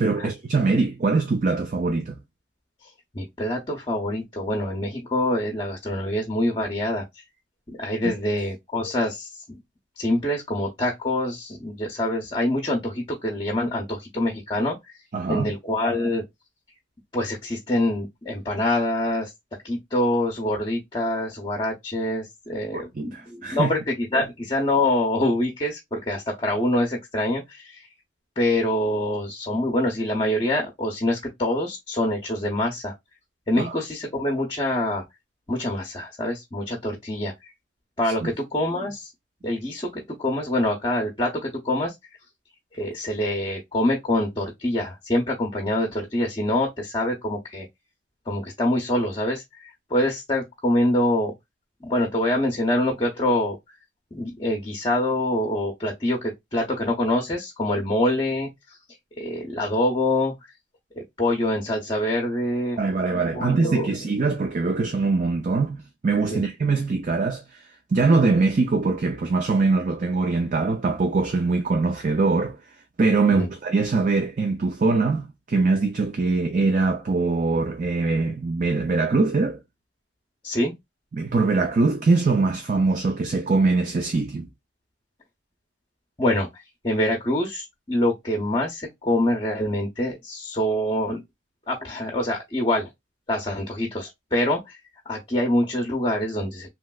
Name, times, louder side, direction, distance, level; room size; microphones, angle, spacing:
voice 1, 0.0-2.2 8.0-8.1 15.1-15.5 22.7-23.7 33.6-33.8 38.2-38.3 62.8-67.6 67.9-72.6 73.0-79.6 81.1-84.5, right 3 dB, 45° right, 0.5 m, -22 dB
voice 2, 2.8-7.1 7.7-9.6 10.0-14.7 15.3-16.2 17.1-19.3 19.6-27.9 28.4-32.9 33.5-35.0 35.5-37.3 38.0-39.1 39.4-41.9 42.7-47.7 48.3-51.3 51.8-53.6 54.1-58.8 59.2-60.3 61.2-62.8 63.1-64.0 66.3-66.4 73.3-73.5 80.4-80.7 86.2-91.2 91.7-92.9 93.3-94.8 95.1-96.7, left 1 dB, 25° left, 0.7 m, -25 dB
3.1 x 2.9 x 2.3 m
head